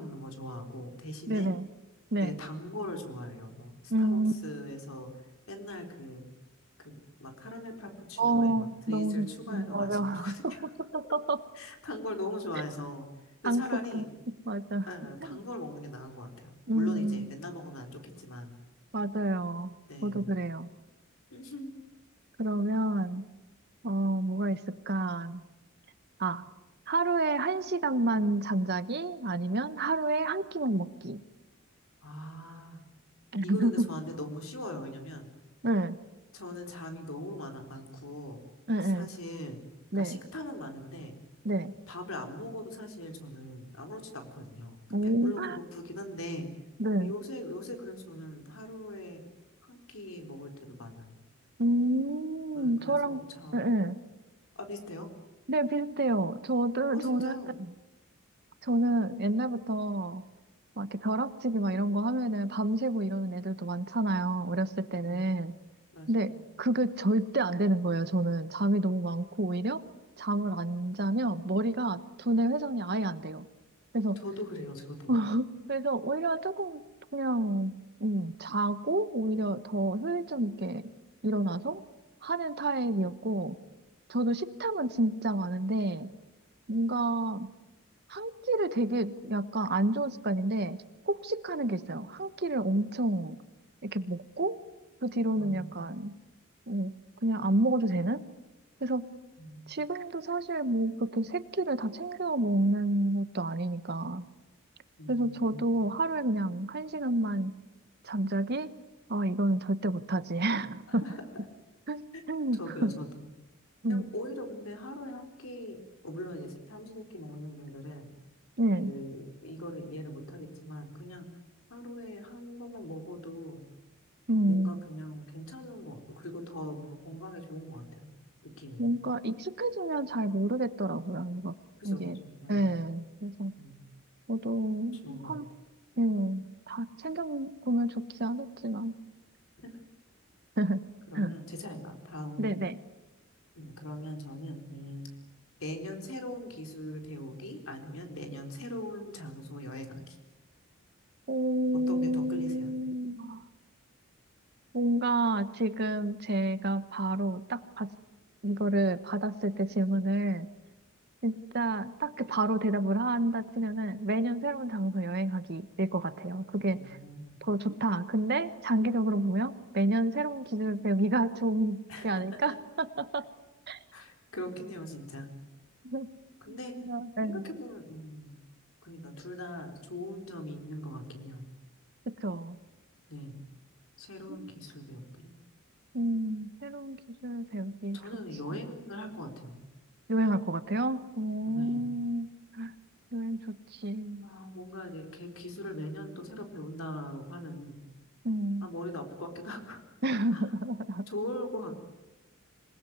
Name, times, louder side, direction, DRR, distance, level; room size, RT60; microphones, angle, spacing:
voice 1, 0.0-1.5 2.2-5.1 5.5-6.2 6.8-10.6 11.5-13.1 13.4-14.1 14.9-18.6 19.9-20.3 21.3-21.7 32.0-32.8 33.4-35.3 36.3-38.4 38.8-39.6 39.9-41.2 41.9-46.5 47.0-49.2 49.6-51.2 52.5-53.6 54.5-55.1 56.9-57.5 64.9-65.3 65.9-66.4 74.2-75.1 95.4-95.9 99.4-99.7 105.0-105.8 110.9-111.4 112.1-112.2 112.6-113.1 113.9-118.1 118.8-121.3 121.7-123.6 124.5-128.1 128.4-128.8 131.8-132.7 133.6-133.8 134.9-135.4 139.6-139.8 141.1-142.5 143.5-145.1 145.6-150.2 151.7-152.7 166.6-167.4 171.9-172.4 173.9-175.3 176.4-176.8 177.2-178.4 178.8-181.5 183.1-183.4 184.0-185.3 187.9-189.6 191.5-191.9 194.2-197.8 198.6-199.8 200.3-200.4 201.1-201.7, left 1 dB, 85° left, 6 dB, 4.2 m, -41 dB
voice 2, 1.3-1.7 2.1-2.3 3.9-4.3 8.2-11.4 13.4-14.1 14.5-14.9 15.3-15.4 16.7-17.3 18.9-19.7 20.0-20.7 22.4-23.2 23.8-25.4 26.2-26.4 26.9-31.2 33.3-33.9 35.6-36.0 38.7-39.1 39.9-40.2 41.4-41.8 44.9-45.6 46.8-47.1 51.6-53.2 53.5-54.0 55.5-57.4 58.6-60.2 60.8-65.5 66.1-66.3 66.6-69.8 70.2-73.4 73.9-74.2 75.1-76.8 77.1-77.7 78.0-80.9 81.2-81.8 82.2-83.6 84.1-86.1 86.7-87.5 88.1-90.8 91.1-93.4 93.8-94.6 95.0-96.1 96.7-96.9 97.2-98.2 98.8-99.1 99.7-104.2 105.1-107.5 108.0-108.7 109.1-111.0 111.9-112.9 113.8-114.0 118.6-118.9 124.3-124.7 128.8-131.5 131.8-132.2 132.5-133.5 134.3-135.4 136.0-139.0 140.6-140.8 141.1-141.3 142.4-142.8 151.3-153.4 154.7-157.9 158.4-160.5 161.2-167.0 167.4-171.8 172.0-173.3 173.7-173.8 175.8-176.1 176.5-177.4 182.1-182.6 184.3-184.5 185.9-187.0 187.2-188.0 190.1-192.3 192.5-192.7 193.1-194.2 198.2-198.7 200.0-201.1, right 1 dB, 50° right, 14 dB, 1.2 m, -29 dB
27.0 x 20.0 x 9.5 m, 1.1 s
head